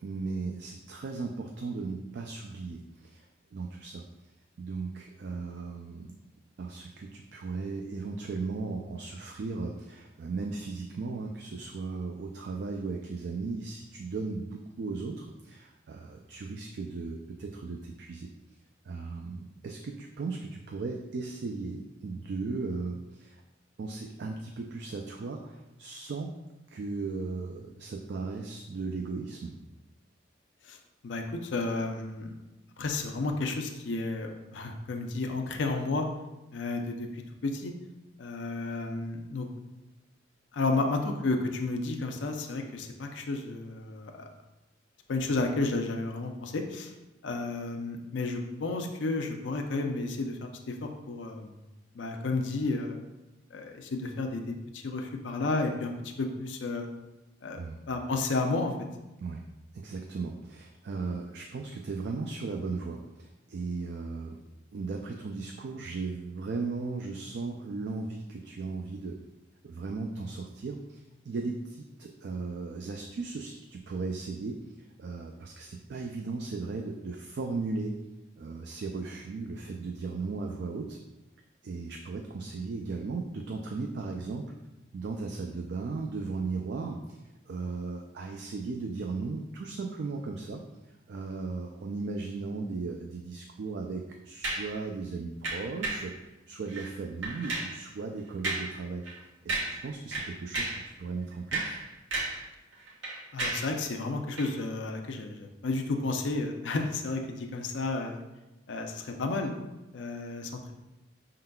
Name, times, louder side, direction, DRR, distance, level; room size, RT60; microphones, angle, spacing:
voice 1, 0.0-3.2 3.5-4.0 4.6-6.2 6.6-18.3 18.8-23.4 23.8-26.3 26.7-29.6 57.6-57.8 59.2-59.4 59.7-64.4 64.7-69.2 69.6-74.6 75.0-78.0 78.4-81.0 81.6-84.5 84.9-87.2 87.5-90.6 91.1-99.0 99.4-100.7 101.0-101.8, right 4 dB, 60° right, 2 dB, 0.3 m, -36 dB
voice 2, 31.0-32.3 32.8-36.1 36.5-37.7 38.2-39.5 40.5-44.3 45.1-46.9 47.2-51.5 51.9-53.0 53.5-55.9 56.2-56.9 57.4-58.7 103.3-108.2 108.7-109.5 109.9-110.7, left 3 dB, 70° left, 3 dB, 0.5 m, -32 dB
sound 1, 94.4-94.7 95.4-96.1 96.7-96.9 97.2-97.8 98.4-98.7 99.0-99.2 99.5-99.9 100.1-100.9 101.3-102.5 102.7-103.7 104.3-104.5, right 2 dB, 80° right, 1.3 m, -33 dB
5.4 x 3.8 x 2.2 m, 1.0 s
head